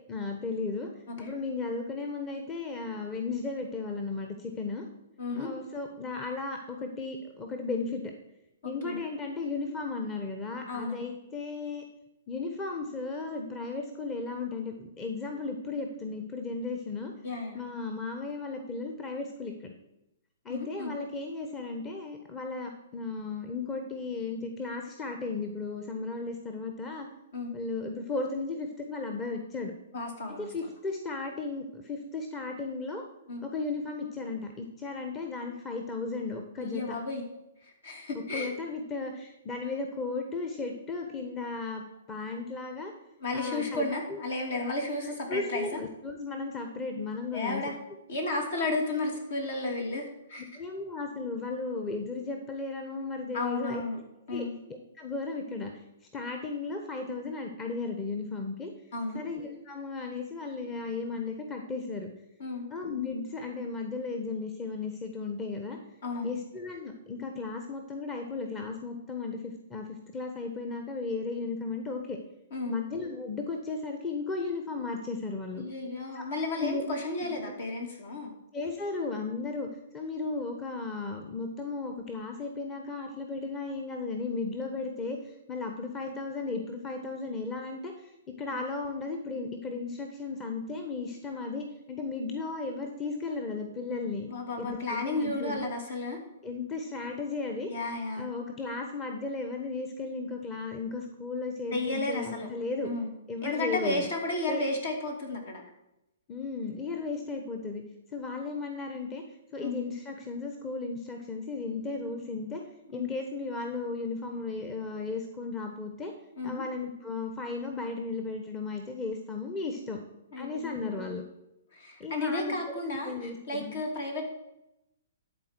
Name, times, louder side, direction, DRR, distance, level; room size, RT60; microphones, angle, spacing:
voice 1, 0.1-0.9 1.2-4.8 5.4-8.1 8.6-11.8 12.3-17.1 17.5-19.7 20.4-27.1 27.5-29.7 30.4-33.0 33.4-37.0 38.3-41.8 42.1-42.9 43.3-43.8 44.1-44.2 45.3-47.6 50.5-53.8 54.3-54.4 55.0-55.7 56.1-58.7 59.1-62.1 62.7-65.8 66.2-72.2 72.7-75.7 76.1-76.2 76.6-76.8 77.3-77.4 78.5-79.7 79.9-94.3 94.6-95.7 96.4-97.7 98.2-102.9 103.3-104.0 104.5-104.6 106.3-107.8 108.1-109.2 109.5-112.6 112.9-116.1 116.4-120.0 120.4-121.2 122.0-122.5 123.0-123.8, left 3 dB, 20° left, 3 dB, 1.1 m, -35 dB
voice 2, 5.2-5.5 8.6-9.0 10.7-11.1 17.2-17.6 20.5-20.9 27.3-27.5 29.9-30.5 33.3-33.5 36.6-37.2 37.6-38.5 43.2-45.7 47.3-47.7 48.1-50.4 53.3-54.0 54.3-54.5 58.9-59.2 62.4-62.7 66.0-66.4 72.5-72.8 75.6-78.3 94.3-96.2 97.7-98.3 101.7-102.5 102.8-103.1 103.4-105.6 109.6-109.8 112.9-113.1 116.4-116.6 120.3-121.2 121.7-124.2, left 2 dB, 60° left, 2 dB, 2.8 m, -33 dB
11.5 x 4.5 x 7.6 m, 0.89 s
figure-of-eight pair, 120°, 0 cm